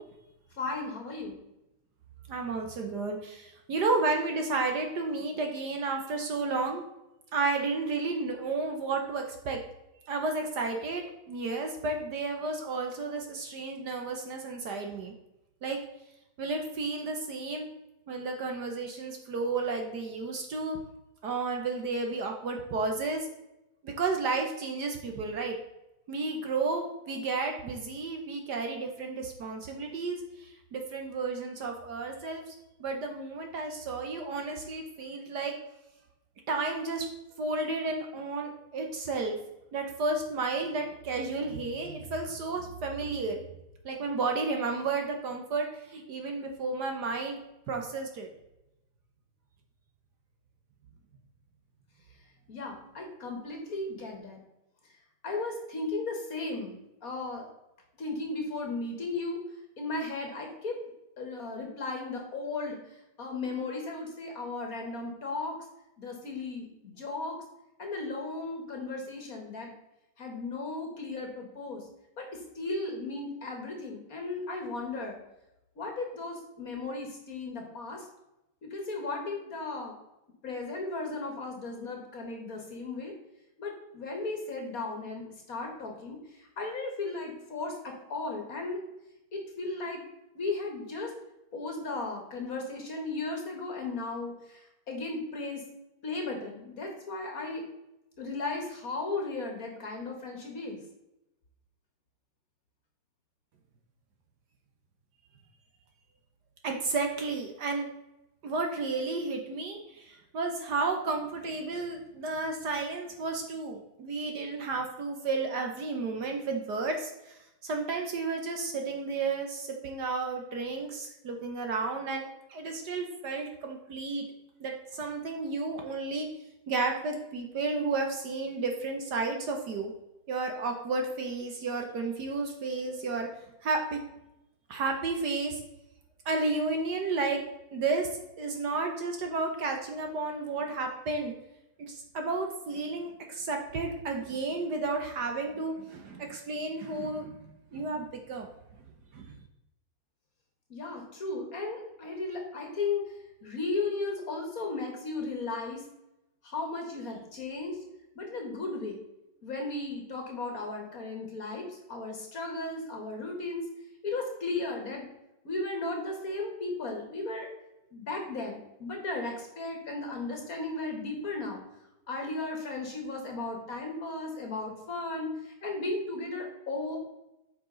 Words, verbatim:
Fine, how are you? I'm also good. You know, when we decided to meet again after so long, I didn't really know what to expect. I was excited, yes, but there was also this strange nervousness inside me. Like, will it feel the same when the conversations flow like they used to? Or will there be awkward pauses? Because life changes people, right? We grow, we get busy, we carry different responsibilities, different versions of ourselves. But the moment I saw you, honestly, it feels like time just folded in on itself. That first smile, that casual hey, it felt so familiar. Like my body remembered the comfort even before my mind processed it. Yeah, I completely get that. I was thinking the same. Uh, thinking before meeting you, in my head, I keep uh, replying the old uh, memories, I would say, our random talks, the silly jokes, and the long conversation that had no clear purpose, but still meant everything. And I wonder, what if those memories stay in the past? You can say, what if the present version of us does not connect the same way? But when we sit down and start talking, I didn't feel like force at all, and it feel like we had just paused the conversation years ago and now again press play button. That's why I realize how rare that kind of friendship is. Exactly. And what really hit me was how comfortable the silence was too. We didn't have to fill every moment with words. Sometimes we were just sitting there, sipping our drinks, looking around, and it still felt complete. That's something you only get with people who have seen different sides of you. Your awkward face, your confused face, your happy happy face. A reunion like this is not just about catching up on what happened, it's about feeling accepted again without having to explain who you have become. Yeah, true. And I real I think reunions also makes you realize how much you have changed, but in a good way. When we talk about our current lives, our struggles, our routines, it was clear that we were not the same people we were back then, but the respect and the understanding were deeper now. Earlier, friendship was about time pass, about fun, and being together all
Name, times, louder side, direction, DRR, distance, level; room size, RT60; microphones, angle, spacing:
voice 1, 0.6-1.4 52.5-54.4 55.2-57.4 58.0-59.4 59.8-60.7 61.2-62.8 63.2-65.6 66.0-67.4 67.8-69.7 70.2-71.8 72.2-72.3 72.6-75.2 75.8-78.1 78.6-79.9 80.4-83.1 83.6-88.8 89.3-90.0 90.4-91.1 91.5-95.6 96.0-97.6 98.2-100.8 150.7-153.0 153.4-155.8 156.4-157.8 158.2-159.0 159.4-163.7 164.0-165.1 165.4-167.5 167.9-171.6 172.1-177.0, left 3 dB, 45° left, 2 dB, 1.9 m, -35 dB
voice 2, 2.3-6.8 7.3-9.6 10.1-15.1 15.6-15.8 16.4-17.7 18.1-20.8 21.2-23.3 23.8-25.6 26.1-32.5 32.8-35.5 36.5-37.1 37.4-39.4 39.7-43.4 43.8-47.4 47.7-48.3 106.6-107.9 108.4-117.4 117.6-124.3 124.6-126.3 126.7-129.9 130.3-133.3 133.6-134.0 134.7-135.6 136.2-137.4 137.7-138.1 138.4-141.3 141.8-147.4 147.7-148.5 149.1-149.3, right 3 dB, 60° right, 3 dB, 1.4 m, -32 dB
8.9 x 5.9 x 3.9 m, 0.91 s
omnidirectional pair, 2.2 m